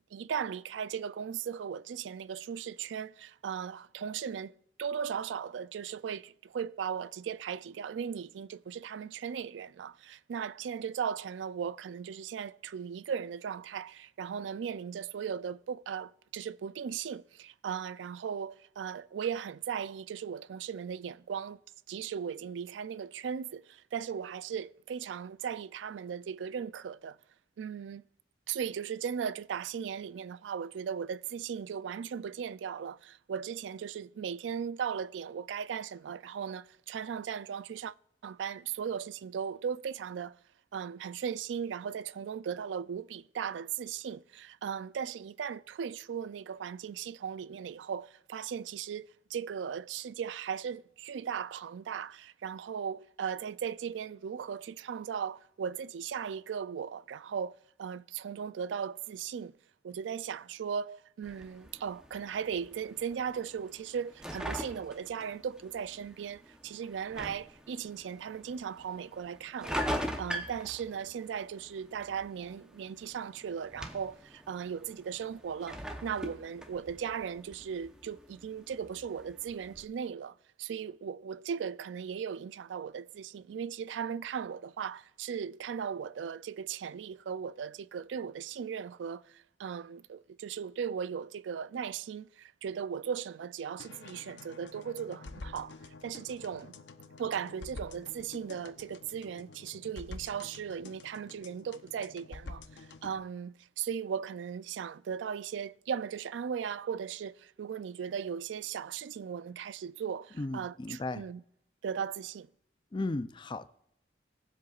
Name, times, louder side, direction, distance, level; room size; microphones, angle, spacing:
voice 1, 0.1-4.5 4.8-21.6 21.9-27.2 27.6-28.0 28.5-38.0 38.2-40.4 40.7-59.6 59.8-95.8 96.0-96.8 97.2-111.4 111.8-112.5, right 7 dB, 90° right, 0.3 m, -37 dB
sound 1, 61.2-79.8, equal, 5° right, 0.8 m, -43 dB
sound 2, 93.8-103.2, left 3 dB, 80° left, 0.7 m, -48 dB
voice 2, 110.4-111.2 112.9-113.7, left 2 dB, 25° left, 0.4 m, -35 dB
20.0 x 7.7 x 2.4 m
head